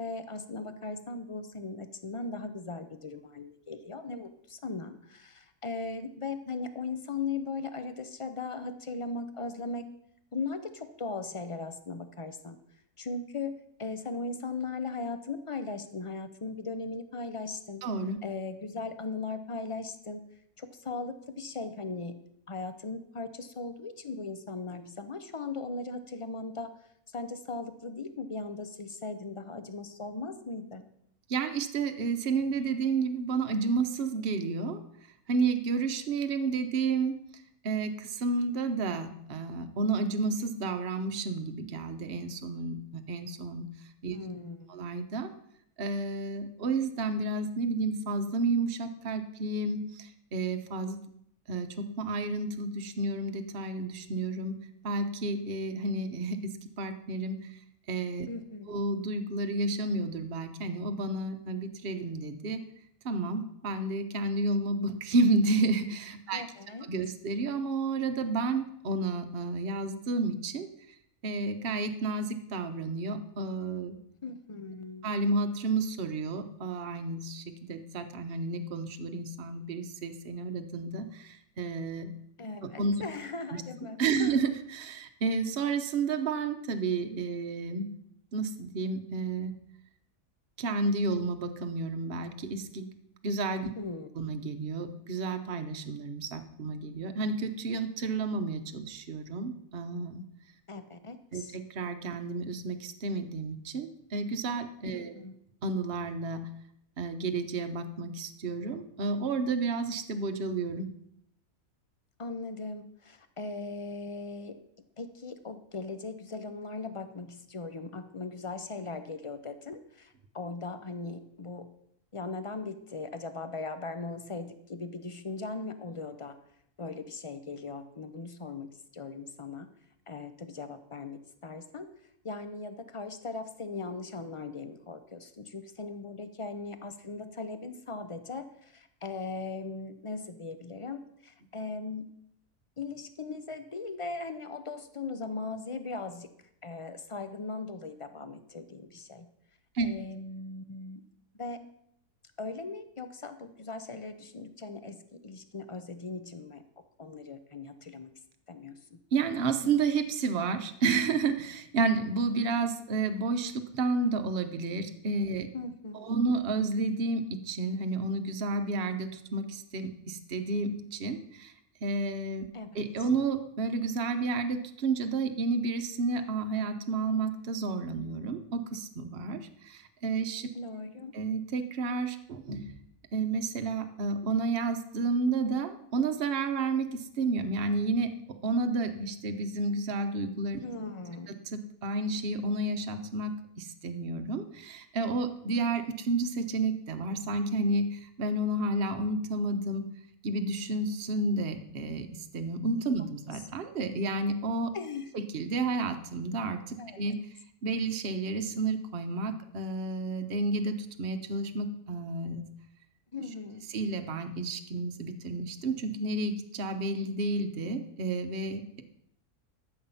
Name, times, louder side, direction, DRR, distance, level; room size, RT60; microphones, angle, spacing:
voice 1, 0.0-9.9 10.3-12.6 13.0-13.5 13.8-17.8 18.2-20.2 20.6-26.7 27.1-30.8 44.1-44.8 58.3-58.7 66.3-66.9 74.2-75.1 82.4-84.4 93.8-94.1 100.7-101.6 104.9-105.3 112.2-114.6 115.0-121.7 122.1-126.3 126.8-129.7 130.1-131.9 132.2-142.1 142.8-146.3 146.6-149.3 149.8-151.0 151.3-151.6 152.4-156.6 157.0-158.1 158.5-159.0 165.5-166.3 172.5-172.7 180.5-181.2 190.6-191.3 204.7-205.1 206.8-207.0 213.1-213.7, left 3 dB, 35° left, 10 dB, 0.5 m, -38 dB
voice 2, 17.8-18.2 31.3-34.8 35.3-37.2 37.6-43.7 44.0-44.2 44.7-45.3 45.8-51.0 51.5-57.5 57.9-58.3 58.7-62.6 63.0-66.4 66.9-70.7 71.2-74.0 75.0-82.1 82.8-82.9 83.5-83.6 84.0-87.9 88.3-89.6 90.6-92.9 93.2-93.7 94.1-100.2 101.3-105.2 105.6-106.5 107.0-110.9 149.7-149.9 159.1-165.5 165.9-171.5 171.8-172.5 172.7-180.5 181.1-182.7 183.1-188.1 188.4-190.6 191.5-199.9 200.2-204.7 205.1-207.2 207.6-212.4 213.7-218.8, right 3 dB, 45° right, 6 dB, 1.0 m, -31 dB
13.0 x 6.9 x 5.6 m, 0.73 s
omnidirectional pair, 1.6 m